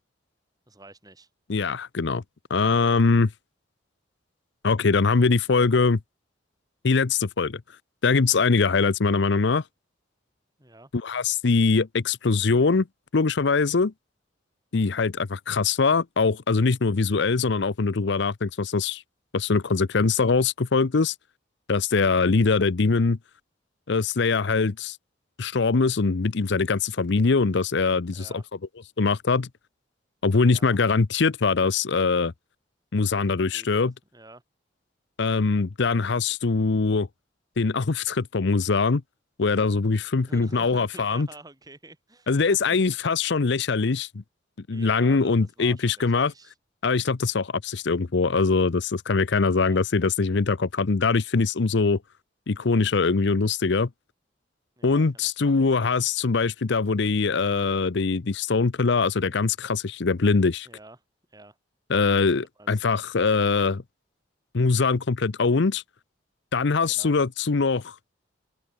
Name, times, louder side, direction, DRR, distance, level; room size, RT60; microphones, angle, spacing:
voice 1, 0.7-1.3 10.6-10.9 28.1-28.5 30.3-30.8 33.1-34.4 40.3-43.0 44.7-46.5 49.4-49.8 54.8-55.9 60.6-61.0 61.3-61.6 62.1-62.7 66.8-67.1, right 2 dB, 20° right, 6.6 m, -48 dB
voice 2, 1.5-2.2 2.5-3.3 4.6-6.0 6.8-7.6 8.0-9.6 11.0-12.9 13.1-13.9 14.7-19.0 19.3-21.1 21.7-23.2 23.9-25.0 25.4-28.3 29.0-29.5 30.2-32.3 32.9-33.9 35.2-37.1 37.6-39.0 39.4-41.3 42.3-44.2 44.7-46.3 46.8-52.0 52.5-53.9 54.8-60.7 61.9-63.8 64.5-65.8 66.5-68.0, left 4 dB, 65° left, 0.7 m, -22 dB
open air
head